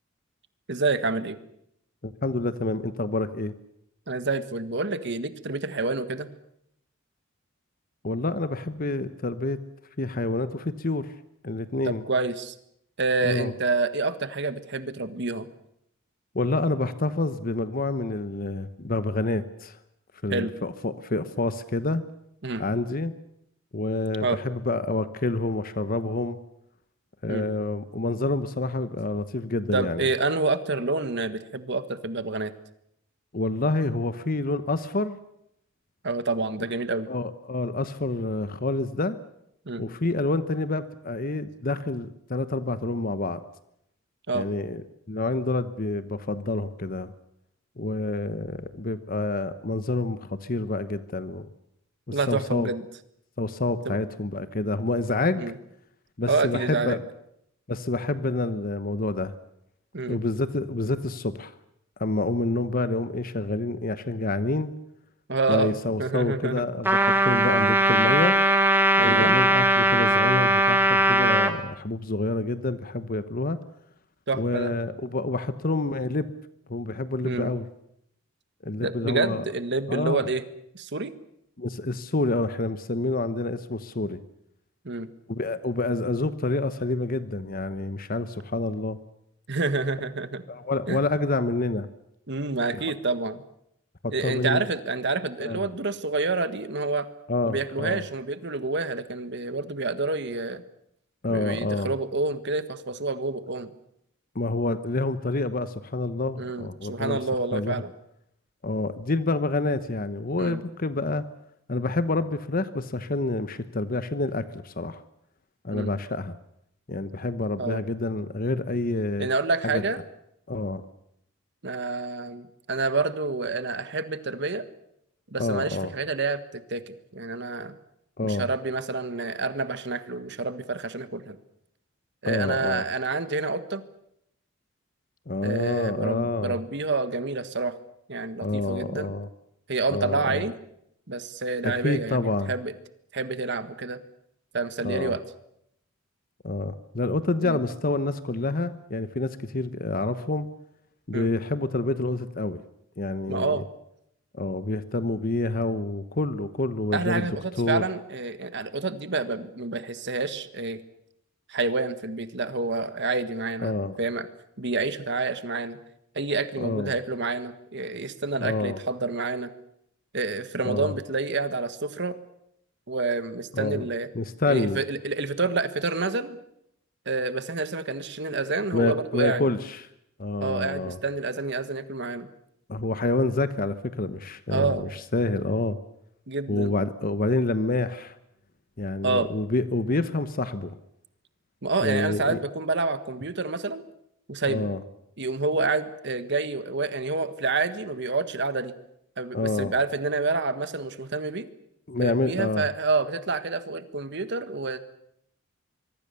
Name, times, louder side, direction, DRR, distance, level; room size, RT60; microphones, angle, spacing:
voice 1, 0.7-1.4 4.1-6.3 11.8-12.5 13.0-15.5 20.3-20.5 22.4-22.6 24.2-24.4 27.3-27.4 29.7-32.5 36.0-37.1 39.6-39.8 44.3-44.5 52.1-52.8 53.8-54.0 55.4-55.5 56.3-57.0 59.9-60.2 65.3-66.6 69.0-69.4 74.3-74.7 77.2-77.5 78.8-80.4 80.7-81.1 84.8-85.1 89.5-90.4 90.9-91.0 92.3-93.4 94.1-97.1 97.5-100.6 101.3-103.7 106.4-107.9 110.4-110.6 115.7-115.9 117.6-117.8 119.2-120.0 121.6-124.6 125.3-127.8 128.2-131.4 132.2-133.8 135.4-137.8 138.1-139.1 139.7-140.5 141.1-142.7 143.1-144.0 144.5-145.2 147.4-147.6 151.1-151.3 153.3-153.6 156.9-160.8 161.5-163.7 164.0-164.3 164.6-165.8 166.1-169.5 170.1-172.2 172.9-174.1 174.5-176.4 177.0-179.4 180.4-182.3 184.5-184.9 186.3-186.7 189.0-189.3 191.6-193.8 194.3-194.7 195.2-198.7 199.2-201.5 202.0-204.8, right 3 dB, 60° right, 12 dB, 1.6 m, -28 dB
voice 2, 2.0-3.6 8.0-9.6 10.0-11.1 11.4-12.1 13.2-13.5 16.3-19.8 20.2-22.0 22.6-23.1 23.7-26.4 27.2-30.0 33.3-35.2 37.1-39.2 39.8-43.4 44.3-47.1 47.8-51.5 52.1-52.7 53.4-55.4 56.2-57.0 57.7-59.3 60.1-61.5 62.0-64.7 65.5-68.4 69.0-73.6 74.3-76.3 76.7-77.7 78.6-79.4 79.9-80.3 81.6-84.2 85.3-89.0 90.5-91.9 92.7-92.8 94.0-94.7 95.4-95.6 97.3-98.0 101.2-101.9 104.3-107.2 107.5-107.8 108.6-111.2 111.7-115.0 115.6-116.4 116.9-119.3 119.6-119.8 120.5-120.8 125.4-125.9 128.2-128.5 132.3-132.8 135.3-136.6 138.4-139.3 139.9-140.4 141.6-142.5 144.8-145.2 146.4-150.5 151.1-152.6 153.0-153.6 154.3-157.3 157.6-157.8 163.6-164.0 166.6-166.9 168.4-168.8 170.6-170.9 173.5-173.8 174.1-174.8 178.7-179.9 180.2-181.0 182.7-185.8 186.5-188.1 188.8-190.7 191.8-192.4 194.5-194.8 199.3-199.7 201.9-202.7, left 2 dB, 45° left, 12 dB, 1.0 m, -28 dB
Trumpet, 66.8-71.5, right 1 dB, 10° right, 2.1 m, -20 dB
25.0 x 23.0 x 7.0 m, 0.75 s
head